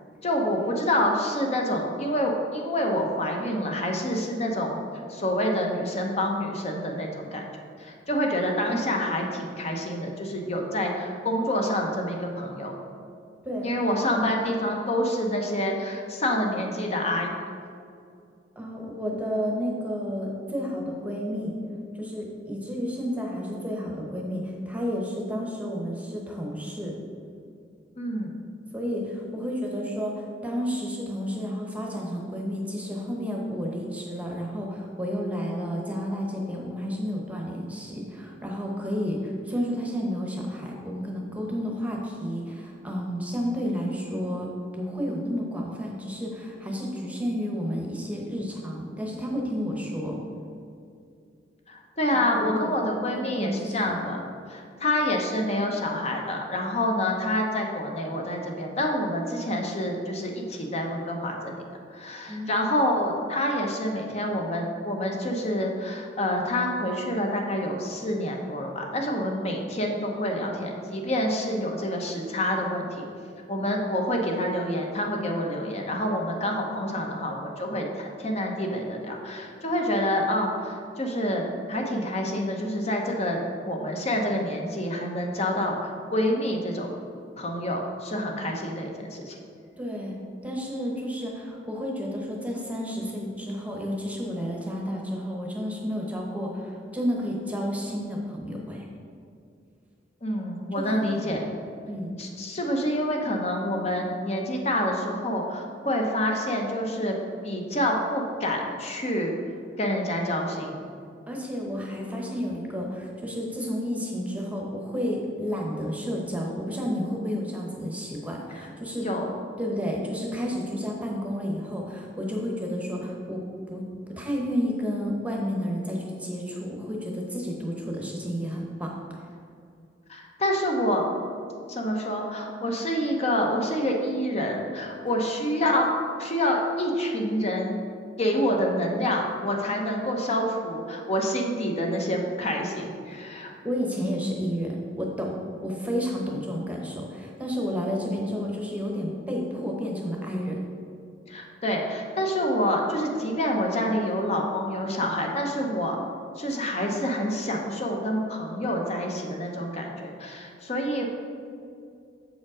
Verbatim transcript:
就我不知道是那种因为因为我怀孕了，还是是那种所谓的女生帮女生的那种感觉，就会觉得当下还挺开心的，就是有在工作上的这么一个朋友。对，因为我上班地方都是那些上了年纪的阿姨。呃，我的那个最好的闺蜜，就是以至于现在还是最好的闺蜜，她也是当时我们是同事。嗯，所以我会觉得说，当时是同事，然后发展成闺蜜，即使后面我离职了，然后我又来了加拿大这边，我们还是没有断联系。然后可以，虽然说她现在没有小孩，我们可能沟通的话题，嗯，相对来说不会有那么广泛，只是还是局限于我们一些日常，但是她会听我说。对啊，我跟我的闺蜜也是这样的，她也是没有小孩的，然后呢，她在国内，我在这边，但我们之前是就是一起在温哥华这里的，然后她也是每天我们我们就是呃，她回去了大概有四年多了吧，但是我们每天都会聊天，即便是有这个时差的问题，我们我会给她留言，她会给我留言，然后我们刚好碰上的话，我们就会天南地北的聊，就会觉得啊。就是还挺开心的，就是在这个我们现在这个年纪还能交到闺蜜这种朋友，是很开心的一件事情。对，但是就是我会觉得说，在三十岁之后，尤其是我来了加拿大之后，我真的是没有交过真的可以交心的朋友哎。嗯，我能理解。嗯，是不是因为可能我们年纪大的时候会发现，就是比较不敢去跟人家交心。而且我还发现有一个，就是自从疫情之后，我会懒得社交。我不知道你会不会有这样子的习惯，就是有，对不对？就是开始居家办公了以后，我就会觉得说，我不不太愿意跟外面的人再去接触，我会觉得自己独处的时间也很棒。但是我怎么说？我是一个我是一个 E 人，我需要需要一群人给我的能量，我才能够消除我心底的那些不开心。我以前也是 E 人，我懂，我非常懂这种感受。但是我来了这边之后，就是有点被迫变成了 I 人。对，但是我就是即便我家里有老公有小孩，但是我就是还是很享受跟朋友在一起的那种感觉，所以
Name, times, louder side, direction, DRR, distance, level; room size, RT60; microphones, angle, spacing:
voice 1, 0.2-4.8 5.1-7.4 7.8-12.7 13.6-17.3 28.0-28.4 51.7-54.2 54.5-61.5 61.9-73.1 73.5-86.9 87.4-89.3 100.2-101.4 102.2-107.2 107.4-109.3 109.8-110.8 119.0-119.3 130.1-131.2 131.7-135.9 136.2-137.8 138.2-143.5 151.3-156.0 156.4-161.0, left 1 dB, 35° left, 2 dB, 0.9 m, -27 dB
voice 2, 13.4-14.3 18.6-21.5 21.9-27.0 28.7-50.2 52.1-52.7 53.1-54.0 62.3-62.7 89.8-90.2 90.4-98.8 100.7-101.5 101.8-102.2 111.3-119.1 119.6-123.4 123.7-123.9 124.2-129.0 143.6-150.6, equal, 10° right, -1 dB, 0.9 m, -31 dB
7.2 x 5.1 x 4.9 m, 2.4 s
head